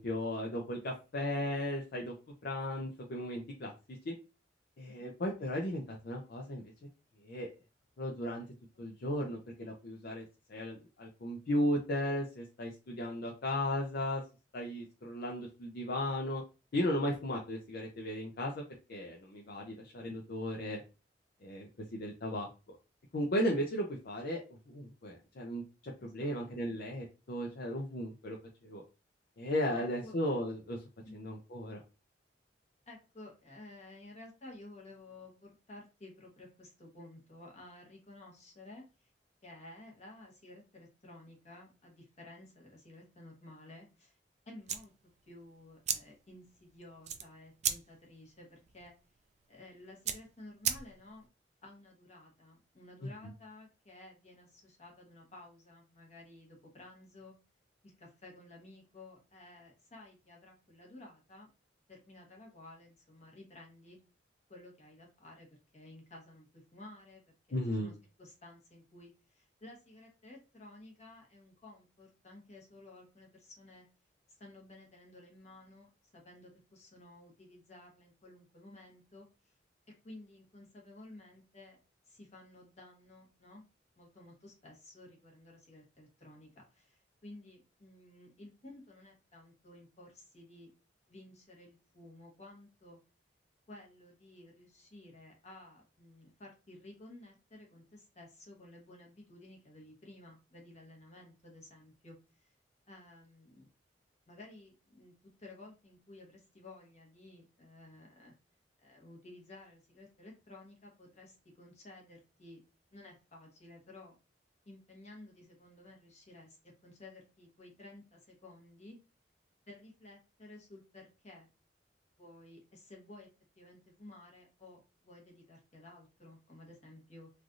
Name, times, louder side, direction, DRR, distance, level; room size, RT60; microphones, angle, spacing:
voice 1, 0.0-2.1 2.4-3.7 4.1-4.2 4.8-6.6 7.2-7.5 8.0-8.5 8.8-14.2 14.5-16.4 16.7-18.6 18.9-20.8 21.4-22.8 23.1-24.4 24.7-28.4 28.6-28.8 29.4-30.8 31.1-31.8 53.0-53.1 67.5-67.9, left 1 dB, 60° left, 0 dB, 0.5 m, -36 dB
voice 2, 8.4-8.9 26.0-26.4 26.6-26.8 29.7-30.2 31.0-31.4 32.9-39.1 39.4-44.2 44.4-44.9 45.3-48.9 49.5-51.3 51.6-57.4 57.8-61.5 61.9-64.0 64.5-65.5 65.7-73.9 74.4-79.5 80.0-81.8 82.1-83.6 84.0-90.7 91.1-93.0 93.7-102.5 102.9-103.7 104.3-108.3 108.8-112.6 112.9-114.1 114.7-116.6 116.8-119.0 119.7-121.5 122.2-123.3 123.6-127.3, left 2 dB, 40° left, 0 dB, 1.1 m, -54 dB
sound 1, 44.6-51.3, right 9 dB, 40° right, 0.4 m, -39 dB
3.2 x 2.4 x 2.5 m, 0.31 s
head